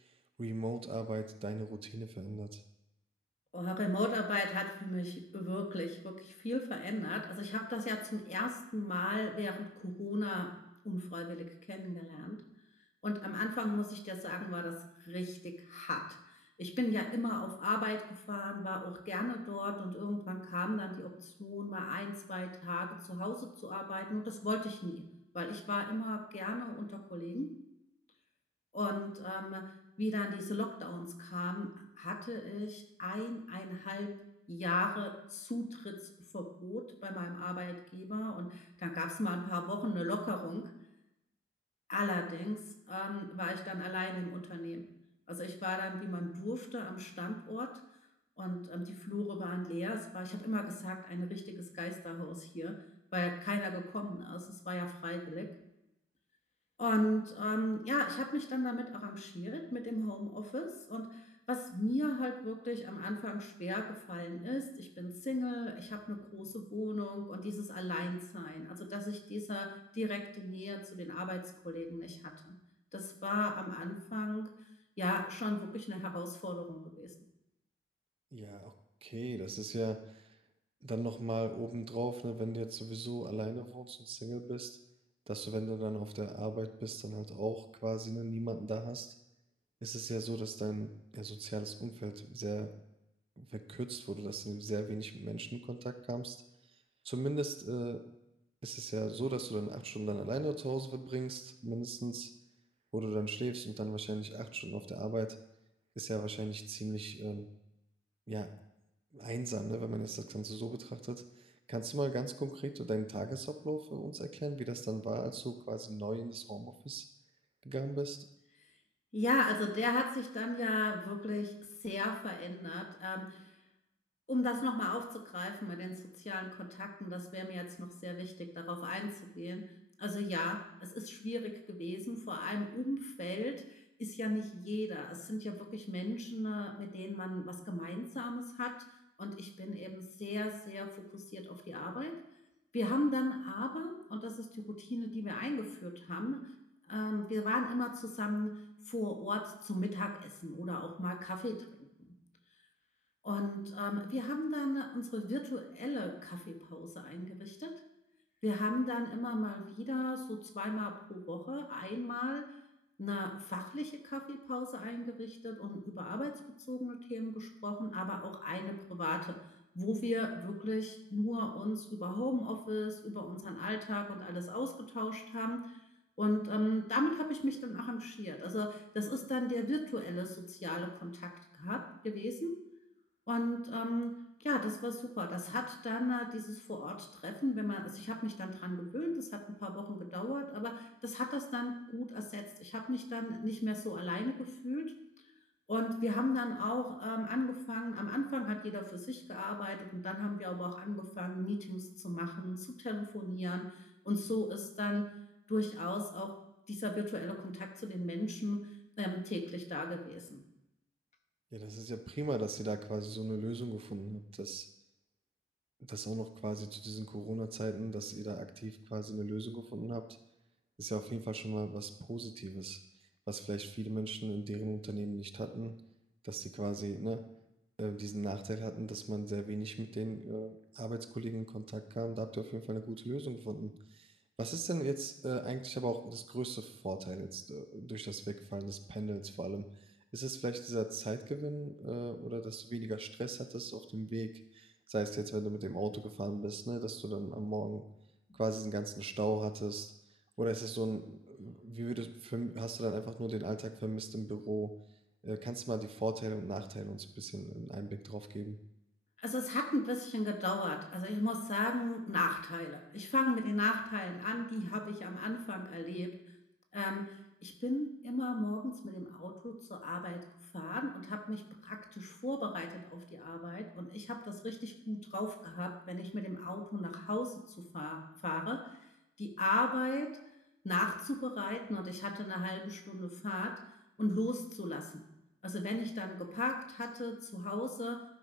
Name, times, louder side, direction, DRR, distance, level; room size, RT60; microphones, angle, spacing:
voice 1, 0.4-2.6 78.3-78.7 79.0-80.3 80.8-84.8 85.3-89.1 89.8-92.7 93.4-96.4 97.0-98.0 98.6-102.3 102.9-105.4 106.0-107.5 108.3-108.5 109.1-117.0 117.6-118.2 211.5-214.7 215.9-220.0 220.8-222.8 223.3-225.8 226.2-227.2 227.8-234.1 234.4-239.7 240.1-247.8 248.3-249.9 250.4-254.7 255.2-258.6, right 2 dB, 35° right, 9 dB, 0.5 m, -38 dB
voice 2, 3.5-10.6 10.8-12.4 13.0-25.0 25.3-27.5 28.7-29.7 30.0-34.2 34.5-36.0 36.3-40.7 41.9-44.9 45.3-47.8 48.4-52.8 53.1-55.5 56.8-72.5 72.9-74.6 75.0-77.1 119.1-123.4 124.3-129.6 130.0-138.8 139.2-142.2 142.7-146.5 146.9-148.6 148.9-151.6 152.0-152.1 153.2-157.7 158.4-162.5 163.0-166.4 166.7-169.4 169.7-175.8 176.2-181.3 181.6-182.6 183.3-184.1 184.4-194.9 195.7-205.1 205.5-206.4 206.7-208.7 209.0-210.4 259.2-266.2 266.7-270.2 270.5-277.3 277.7-278.7 279.2-280.2 280.6-283.6 284.0-285.1 285.4-288.0, left 1 dB, 40° left, 5 dB, 1.1 m, -37 dB
12.5 x 5.7 x 5.1 m, 0.87 s
head